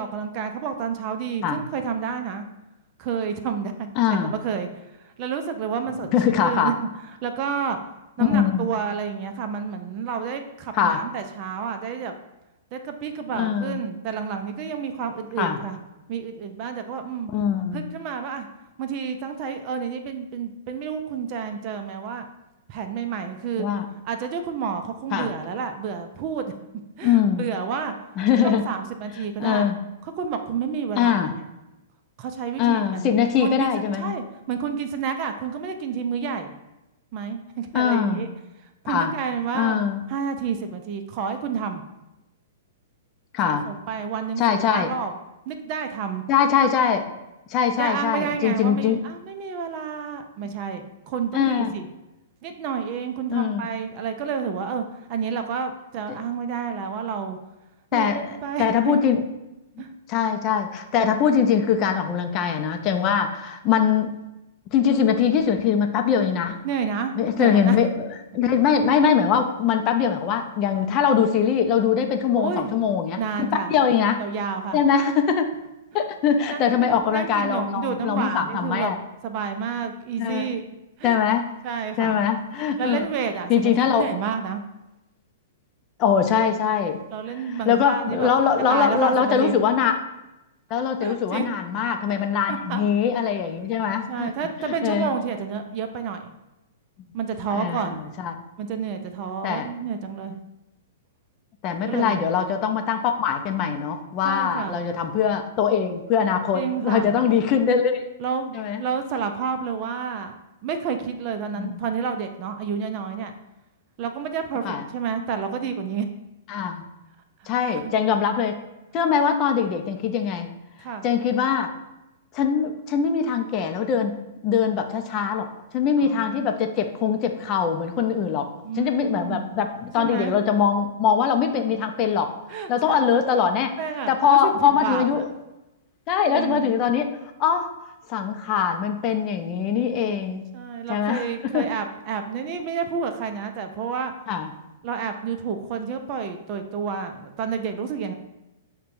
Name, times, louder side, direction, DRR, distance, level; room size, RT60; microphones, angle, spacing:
voice 1, 0.0-2.4 3.0-4.7 5.0-6.1 6.4-6.7 7.2-7.8 8.2-12.1 12.7-15.8 16.1-17.3 17.7-18.5 18.8-22.3 22.7-23.7 24.0-26.5 27.0-28.0 28.4-29.7 30.0-31.3 32.2-36.6 37.1-38.3 38.8-39.8 40.1-41.8 43.4-45.1 45.5-46.2 47.8-51.9 52.4-57.4 57.9-59.2 59.8-59.9 66.6-67.8 72.3-72.7 73.2-73.7 74.2-74.8 76.5-79.0 79.2-80.6 81.0-81.2 81.6-82.2 82.8-84.6 87.1-88.3 88.7-89.5 91.0-91.6 92.5-92.8 94.1-96.3 97.1-98.0 98.6-100.4 101.8-102.3 104.2-104.8 106.5-107.1 108.2-110.3 110.6-113.3 114.0-116.1 117.4-117.9 120.8-121.1 126.0-126.8 128.6-129.5 130.0-130.4 132.5-133.1 133.8-135.2 136.3-136.7 140.5-144.1 144.8-148.1, right 6 dB, 40° right, 7 dB, 0.5 m, -30 dB
voice 2, 4.0-4.3 6.1-6.7 8.2-8.7 10.7-11.0 13.3-13.8 15.4-15.6 17.3-17.8 23.6-23.9 25.1-25.3 27.0-27.4 28.2-28.6 29.4-29.8 31.0-31.3 32.6-34.1 37.7-38.2 38.9-39.1 39.5-40.0 43.3-43.6 44.4-44.9 46.3-47.1 47.5-49.0 50.4-50.5 51.3-51.7 53.3-53.7 56.1-56.2 57.9-59.2 60.1-64.1 64.7-66.6 67.1-68.1 68.3-74.2 74.7-75.5 75.9-79.0 80.2-80.5 81.0-81.5 82.0-83.1 83.5-84.1 86.0-87.0 87.4-90.0 90.7-94.3 94.7-95.1 97.5-98.4 99.4-99.7 101.6-108.0 108.5-108.8 111.6-111.8 114.6-114.8 116.5-116.8 117.5-118.5 118.9-120.5 121.0-121.7 122.3-124.2 124.4-128.5 128.8-132.3 132.7-133.8 134.1-135.3 136.1-137.1 137.4-137.7 138.1-140.5 140.9-141.3 141.5-141.7 144.3-144.5, left 7 dB, 35° left, 5 dB, 0.5 m, -22 dB
6.5 x 2.2 x 2.6 m, 0.98 s
hypercardioid pair, 120°, 0 cm